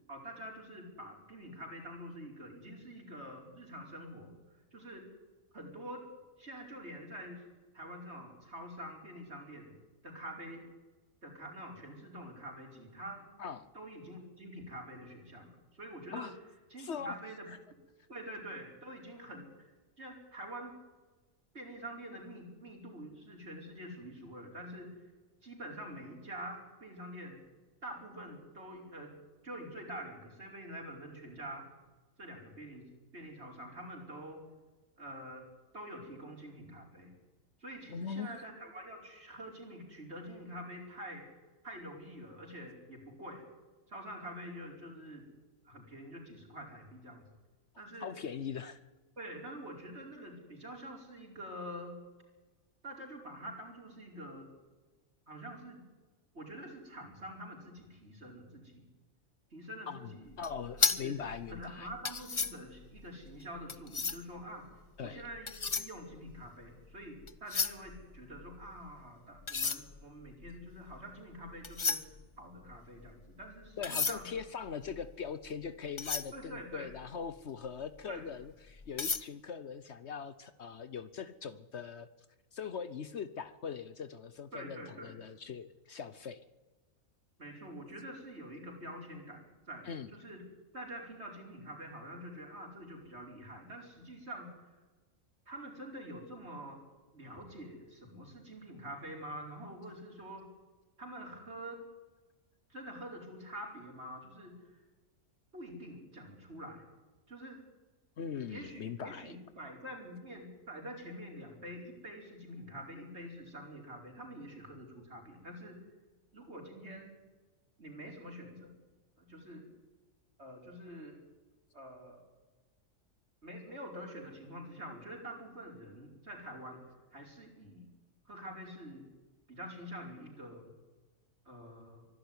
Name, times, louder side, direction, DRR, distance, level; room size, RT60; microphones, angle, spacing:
voice 1, 0.1-4.3 4.7-5.0 5.5-6.0 6.4-7.4 7.7-9.7 10.0-10.6 11.2-13.4 13.7-16.3 16.7-17.5 18.1-19.7 20.0-20.7 21.5-25.1 25.4-27.4 27.8-31.7 32.2-34.4 35.0-35.5 35.7-37.1 37.6-41.3 41.6-43.4 43.9-45.3 45.7-47.2 47.8-48.1 49.2-52.0 52.8-54.5 55.3-55.8 56.3-58.9 59.5-60.4 60.8-61.1 61.5-64.7 65.0-72.0 72.4-74.3 76.3-76.9 78.1-78.2 84.5-85.2 87.4-89.4 89.7-90.4 90.7-94.5 95.5-96.8 97.1-100.5 101.0-101.8 102.7-104.6 105.5-106.9 107.3-107.6 108.5-115.8 116.3-117.1 117.8-118.7 119.2-119.7 120.4-121.2 121.7-122.2 123.4-126.8 127.1-127.9 128.3-129.1 129.5-130.7 131.5-132.1, equal, 50° right, 1 dB, 5.1 m, -46 dB
voice 2, 16.8-17.2 17.5-17.6 37.9-38.4 48.0-48.8 59.9-60.1 60.4-61.9 65.0-65.2 73.8-82.1 82.5-86.4 89.8-90.1 108.2-109.3, left 6 dB, 60° left, 14 dB, 1.1 m, -41 dB
sound 1, 60.3-64.4 65.2-66.9 67.2-68.9 69.4-77.4 77.8-78.0 78.4-79.2, left 5 dB, 30° left, 0.6 m, -35 dB
24.5 x 11.5 x 9.7 m, 1.2 s
omnidirectional pair, 1.4 m